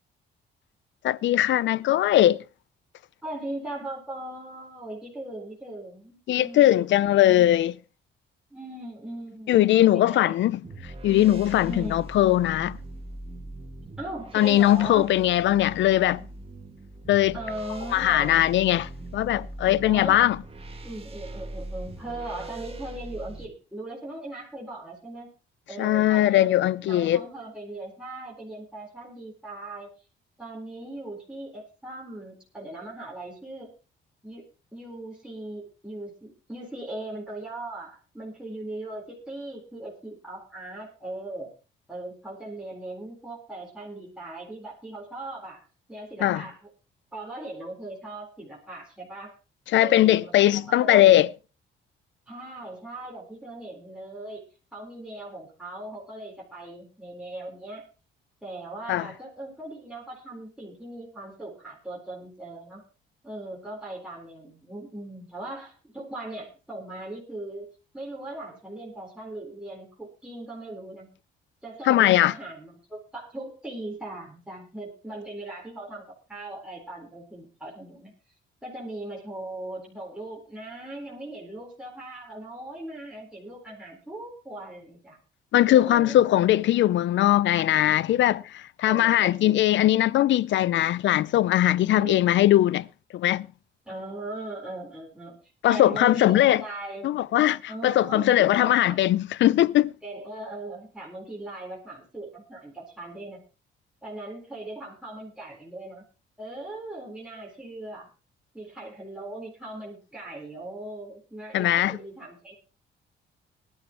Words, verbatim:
สวัสดีค่ะนาก้อยสวัสดีจ้าปอปอโอ้ยคิดถึงคิดถึงคิดถึงจังเลยอืมอืมอยู่ดีๆหนูเป็นไงก็ฝันอยู่ดีหนูก็ฝันถึงน้องเพร์ลนะอ้าวตอนนี้น้องจริงเหรอเพร์ลเป็นไงบ้างเนี่ยเลยแบบเลยอ๋โทรมาอหานานี่ไงว่าแบบเอ้ยเป็นไงบ้างอืมอืมอืมอืมอืมเพอเหรอตอนนี้เพอเรียนอยู่อังกฤษรู้แล้วใช่ไหมนะเคยบอกแล้วใช่ไหมเออใช่ตอนเนี้ยเรียนอยู่อังกฤษน้องน้องเพอไปเรียนใช่ไปเรียนแฟชั่นดีไซน์ตอนนี้อยู่ที่เอ็กซัมเดี๋ยวนะมหาลัยชื่อ U UC UC ยู ซี เอ มันตัวย่ออะมันคือ University Creative of Art เออเออเขาจะเรียนเน้นพวกแฟชั่นดีไซน์ที่แบบที่เขาชอบอ่ะแนวศิลปะค่ะปอก็เห็นน้องเคยชอบศิลปะใช่ปะใช่เอเป็นเด็กติสอเขาตั้งแต่เด็กใช่ใช่แบบที่เธอเห็นเลยเขามีแนวของเขาเขาก็เลยจะไปในแนวเนี้ยแต่ว่าก็ค่ะเออก็ดีนะเขาทำสิ่งที่มีความสุขหาตัวตนเจอเนาะเออก็ไปตามแนวนั้นอืมแต่ว่าทุกวันเนี่ยส่งมานี่คือไม่รู้ว่าหลานฉันเรียนแฟชั่นหรือเรียนคุกกิ้งก็ไม่รู้นะจะส่งทำไมอ่ะอาหารมาทุกทุกตีสามจ้ะคือมันเป็นเวลาที่เขาทำกับข้าวอะไรตอนกลางคืนเขาทำอยู่นะ ก็จะมีมาโชว์ส่งรูปนะยังไม่เห็นรูปเสื้อผ้าก็น้อยมากเห็นรูปอาหารทุกวันเลยจ้ะมันคือเอความอสุขของเด็กที่อยู่เมืองนอกไงนะที่แบบทำอาหารกินเองอันนี้นัทต้องดีใจนะหลานส่งอาหารที่ทำเองมาให้ดูเนี่ยถูกไหม เออเออเออเออแต่ประสบความมันสำเร็จเสียดายต้องบอกว่าเอประสบความสำเร็จว่าทำอาหารเป็น เป็นเออเออแถมบางทีไลน์มาถามสูตรอาหารกับฉันด้วยนะตอนนั้นเคยได้ทำข้าวมันไก่ด้วยนะเออไม่น่าเชื่อมีไข่พะโล้มีข้าวมันไก่โอ้มา ใช่ไหม ล่าสุดมีถามเชฟ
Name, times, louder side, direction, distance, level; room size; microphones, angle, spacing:
voice 1, 1.0-2.4 6.3-7.7 9.5-10.6 11.0-12.8 14.3-16.2 17.1-17.3 17.9-20.4 25.8-27.3 46.2-46.4 49.7-51.3 58.9-59.1 71.9-72.3 85.5-92.9 93.1-93.5 95.6-96.6 97.0-99.9 111.5-112.0, left 13 dB, 70° left, 0.5 m, -20 dB
voice 2, 3.2-6.8 7.2-7.5 8.5-10.4 11.0-12.0 14.0-15.1 17.3-18.5 19.8-20.3 20.8-25.3 25.7-26.5 26.8-29.9 30.4-33.7 34.2-34.4 34.7-41.5 41.9-46.7 47.1-49.3 49.8-51.2 52.3-54.4 54.7-57.8 58.4-62.8 63.2-67.7 67.9-71.1 71.6-78.1 78.6-85.2 85.7-86.3 88.8-89.7 91.9-92.4 93.9-95.4 95.7-97.2 97.7-99.0 100.0-103.4 104.0-106.0 106.4-108.1 108.5-112.5, right 1 dB, 5° right, 4.2 m, -39 dB
sound 1, 10.6-23.5, right 2 dB, 30° right, 2.0 m, -41 dB
19.5 x 12.0 x 3.0 m
cardioid pair, 90°, 20 cm